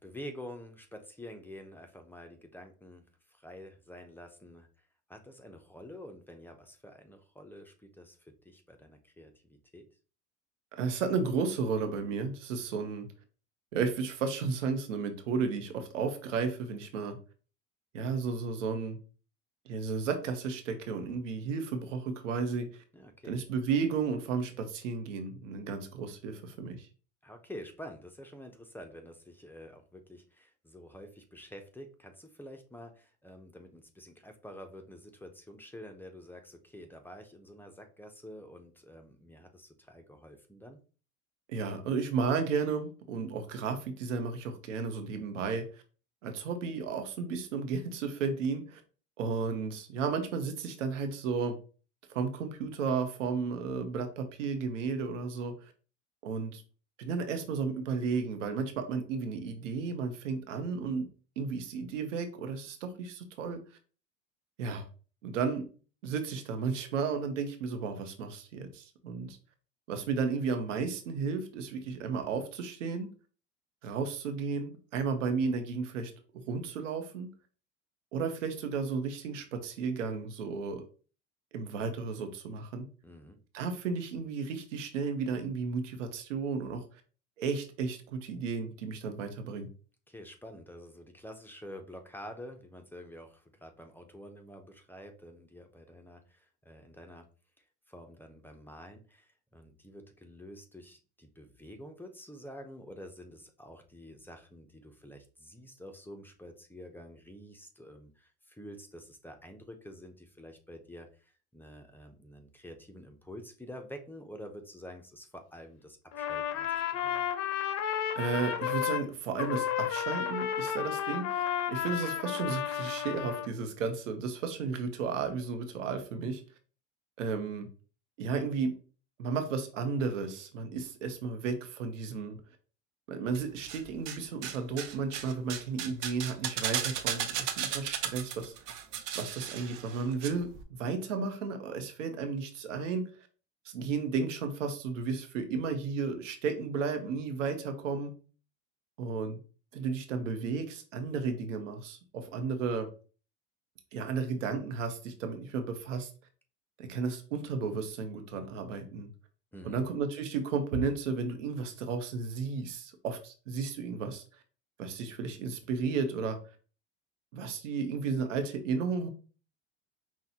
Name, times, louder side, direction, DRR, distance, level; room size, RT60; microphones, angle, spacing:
voice 1, 0.0-9.9 22.9-23.4 27.2-40.8 83.0-83.4 90.1-97.2 97.9-117.3 159.5-159.9, equal, 5° left, 5 dB, 0.8 m, -48 dB
voice 2, 10.7-13.1 13.7-17.2 17.9-19.0 19.7-22.8 23.2-26.9 41.5-45.6 46.2-48.8 49.2-51.6 52.1-55.5 56.2-56.6 57.0-61.1 61.4-63.6 64.6-64.8 65.2-65.7 66.0-69.4 69.9-73.1 73.8-76.1 76.5-77.3 78.1-80.8 81.5-82.9 83.5-86.8 87.4-89.7 118.1-126.4 127.2-127.7 128.2-128.7 129.2-132.4 133.1-138.7 139.2-143.1 143.6-148.1 149.0-149.4 149.7-152.9 153.9-156.1 156.8-159.1 159.6-164.2 164.8-166.4 167.3-169.1, right 5 dB, 80° right, 6 dB, 0.9 m, -33 dB
Trumpet, 116.1-119.1 119.4-123.5, left 10 dB, 45° left, 0.6 m, -32 dB
sound 1, 133.3-134.2 134.4-140.3 140.5-140.6, right 9 dB, 55° right, 0.8 m, -35 dB
5.7 x 2.4 x 2.9 m, 0.37 s
hypercardioid pair, 80°, 37 cm